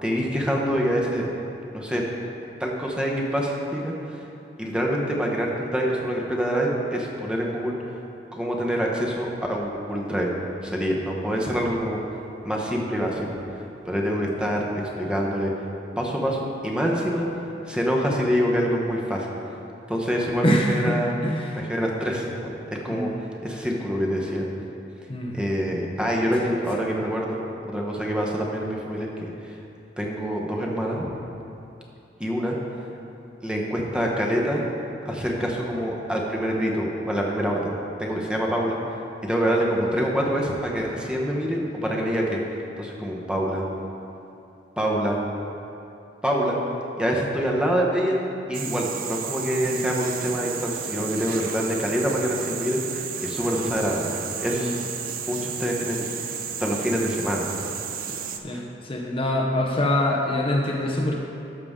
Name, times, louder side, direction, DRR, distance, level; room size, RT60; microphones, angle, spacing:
voice 1, 0.0-1.3 1.7-2.0 2.6-4.2 4.6-7.8 8.3-10.3 10.6-12.0 12.4-13.4 13.8-15.5 16.0-17.2 17.6-19.3 19.9-21.1 21.5-22.6 22.8-23.1 23.4-24.5 25.3-29.6 30.0-31.1 32.2-32.6 33.4-34.6 35.0-37.7 38.0-38.8 39.2-42.4 42.8-43.6 44.8-45.2 46.2-46.6 47.0-48.2 48.5-54.1 54.4-54.7 55.3-56.1 56.6-57.5 58.1-58.2 58.5-58.6, equal, 5° right, -2 dB, 0.9 m, -26 dB
voice 2, 20.4-21.6 22.9-23.1 25.1-25.4 26.4-26.5 49.6-49.8 54.5-54.8 58.4-61.2, left 1 dB, 30° left, -1 dB, 0.7 m, -25 dB
sound 1, 48.5-58.4, right 7 dB, 50° right, 0.6 m, -33 dB
12.5 x 6.8 x 3.6 m, 2.8 s
head